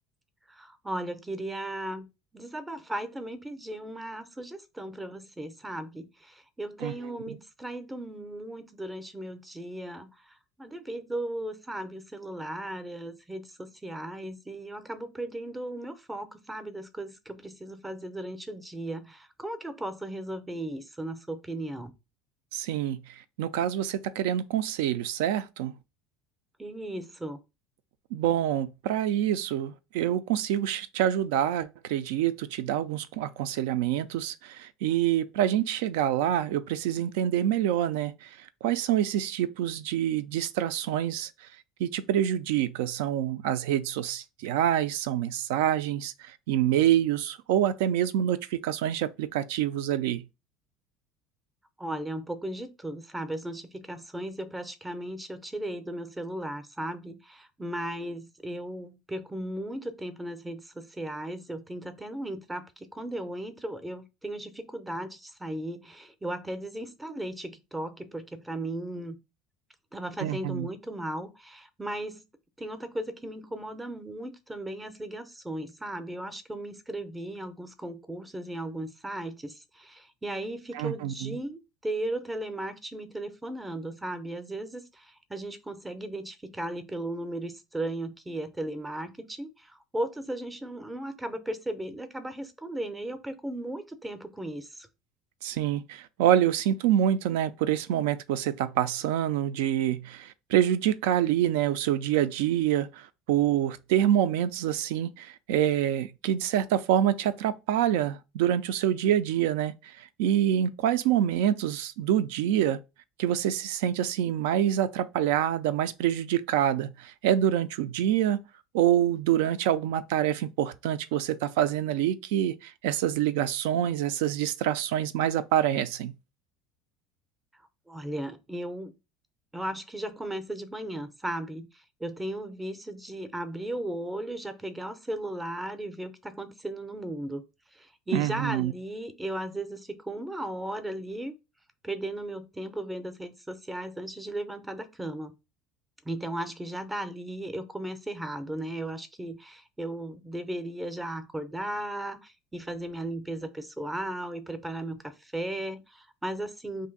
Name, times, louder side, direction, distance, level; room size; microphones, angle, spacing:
voice 1, 0.5-2.1 2.3-21.9 26.6-27.4 51.8-69.2 69.9-72.2 72.6-94.9 127.9-128.9 129.5-131.7 132.0-137.4 137.7-141.3 141.8-145.3 146.1-156.9, right 1 dB, 10° right, 0.5 m, -36 dB
voice 2, 22.5-23.0 23.4-25.7 28.1-38.3 38.6-41.3 41.8-46.1 46.5-50.2 70.2-70.7 80.8-81.4 95.4-109.7 110.2-112.8 113.2-118.4 118.7-126.1 138.1-138.7, right 11 dB, 90° right, 0.3 m, -26 dB
2.6 x 2.5 x 3.8 m
cardioid pair, 130°, 0 cm